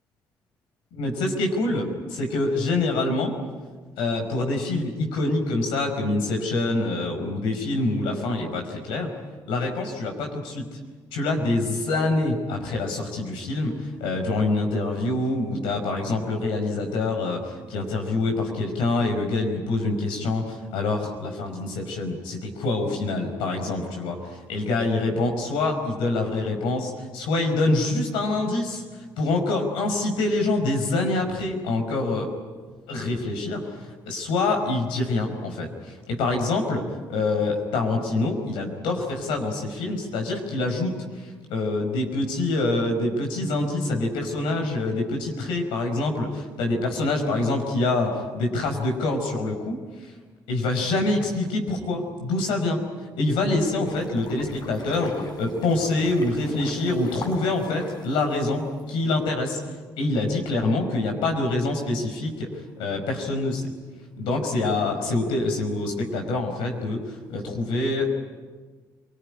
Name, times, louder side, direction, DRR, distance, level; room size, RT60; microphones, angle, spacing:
voice 1, 1.0-3.4 4.0-9.1 9.5-10.7 11.1-32.3 32.9-49.8 50.5-52.8 53.2-63.7 64.2-68.1, left 2 dB, 85° left, 3 dB, 5.0 m, -26 dB
Bubbling Large A, 53.4-58.8, left 2 dB, 55° left, 5.5 m, -38 dB
27.0 x 20.0 x 9.9 m, 1.4 s
supercardioid pair, 55°, 8 cm